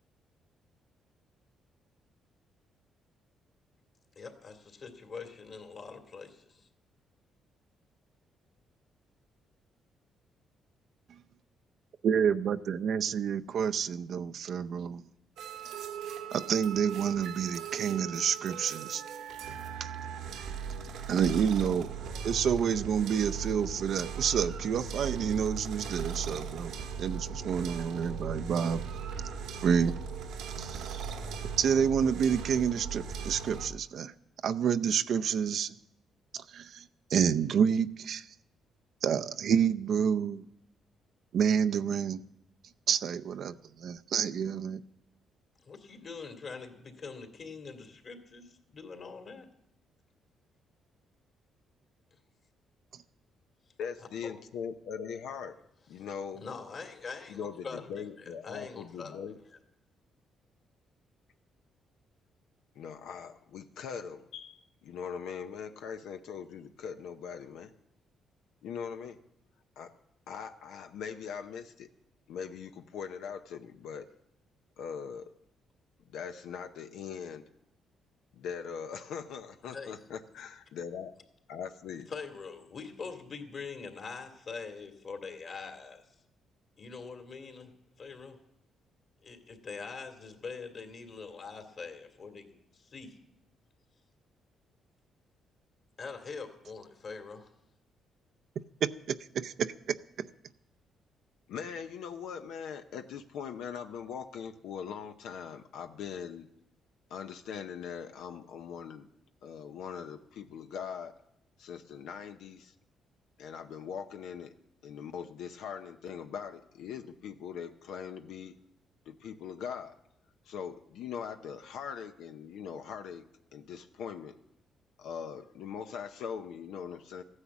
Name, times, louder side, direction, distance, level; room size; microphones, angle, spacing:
voice 1, 4.2-6.7 45.6-49.5 54.2-54.4 56.3-59.2 79.6-80.0 82.1-86.0 86.8-87.7 88.0-88.4 89.2-93.2 96.0-97.5, left 4 dB, 50° left, 2.4 m, -44 dB
voice 2, 12.0-15.0 16.3-19.0 19.8-19.9 21.1-21.9 22.2-26.7 27.0-28.8 29.6-30.0 30.6-31.0 31.6-34.1 34.4-35.7 36.3-38.3 39.0-40.5 41.3-42.2 42.9-44.8 98.8-100.3, right 7 dB, 65° right, 0.5 m, -29 dB
sound 1, 15.4-33.7, right 6 dB, 90° right, 1.5 m, -38 dB
voice 3, 53.8-55.6 55.9-56.4 57.3-59.4 62.8-67.7 68.6-69.2 69.8-69.9 70.3-71.9 72.3-74.1 74.8-75.3 76.1-77.4 78.3-81.2 81.5-82.1 101.5-106.5 107.1-109.1 109.4-111.2 111.6-112.7 113.4-114.5 114.8-118.5 119.1-120.0 120.5-123.3 123.5-124.4 125.0-127.2, left 7 dB, 85° left, 0.7 m, -41 dB
14.5 x 9.8 x 7.2 m
cardioid pair, 90°, 0 cm